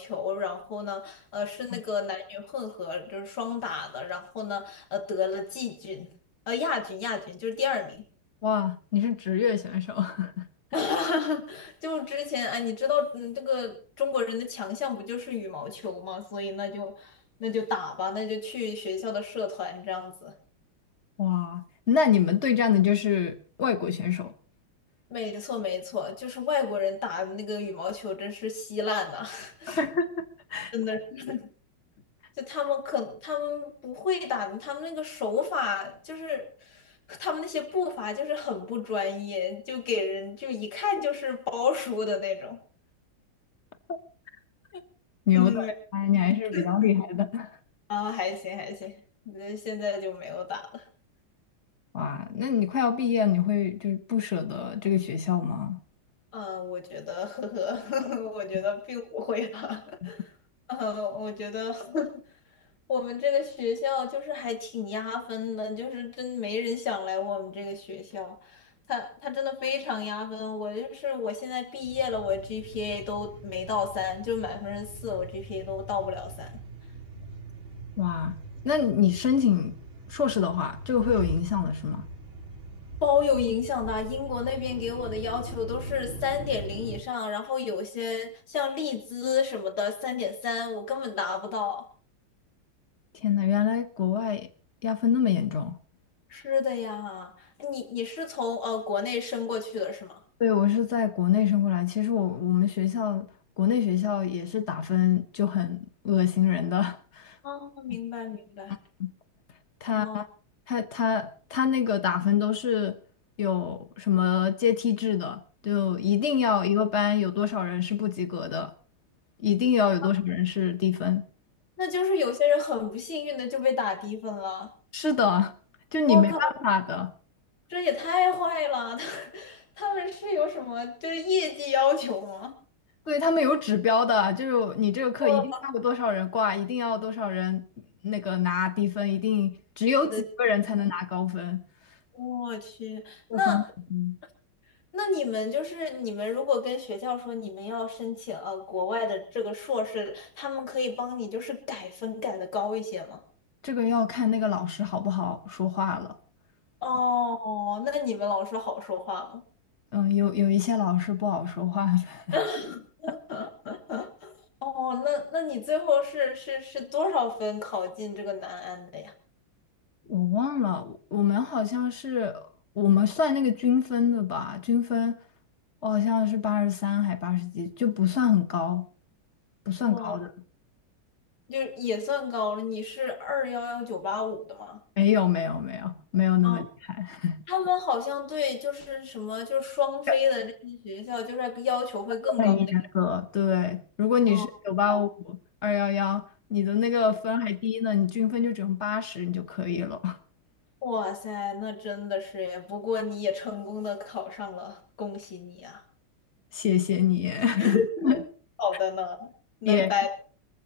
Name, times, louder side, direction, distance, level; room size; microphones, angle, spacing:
voice 1, 0.0-6.1 6.5-8.0 10.7-17.1 17.4-20.3 25.1-29.8 30.7-31.5 32.4-36.5 36.7-36.8 37.1-42.6 45.3-45.7 46.1-46.3 46.5-46.9 47.9-50.8 56.3-60.3 60.7-62.2 62.9-76.6 83.0-91.9 96.3-100.2 107.4-108.8 109.9-110.2 121.8-124.7 126.1-126.5 127.7-132.6 135.2-135.4 140.1-140.2 142.1-143.6 144.9-153.2 156.8-159.4 162.3-164.4 164.6-169.1 179.8-180.1 181.5-184.8 186.4-186.6 187.5-192.7 194.3-194.5 194.9-195.0 200.8-205.8 207.6-208.2 208.6-209.3 209.6-210.1, left 6 dB, 90° left, 3.2 m, -30 dB
voice 2, 8.4-10.5 21.2-24.3 29.7-30.2 30.5-30.7 44.7-44.8 45.3-45.7 45.9-47.5 51.9-55.8 60.0-60.1 78.0-78.4 78.6-79.8 80.1-82.0 93.2-94.5 94.8-95.8 100.4-103.3 103.6-107.3 109.0-109.1 109.8-110.3 110.7-113.0 113.4-118.7 119.4-121.2 124.9-125.5 125.9-127.1 133.1-137.7 138.0-140.1 140.4-141.6 143.3-143.6 143.9-144.2 153.6-156.2 159.9-162.4 163.1-163.2 170.1-172.4 172.8-175.2 175.8-178.9 179.7-180.3 185.0-186.7 187.0-187.4 190.1-190.2 192.4-196.2 196.5-200.2 206.5-208.2 209.7-209.9, left 9 dB, 45° left, 1.0 m, -25 dB
sound 1, 71.8-87.0, right 2 dB, 80° right, 3.3 m, -41 dB
25.0 x 14.5 x 3.0 m
omnidirectional pair, 2.2 m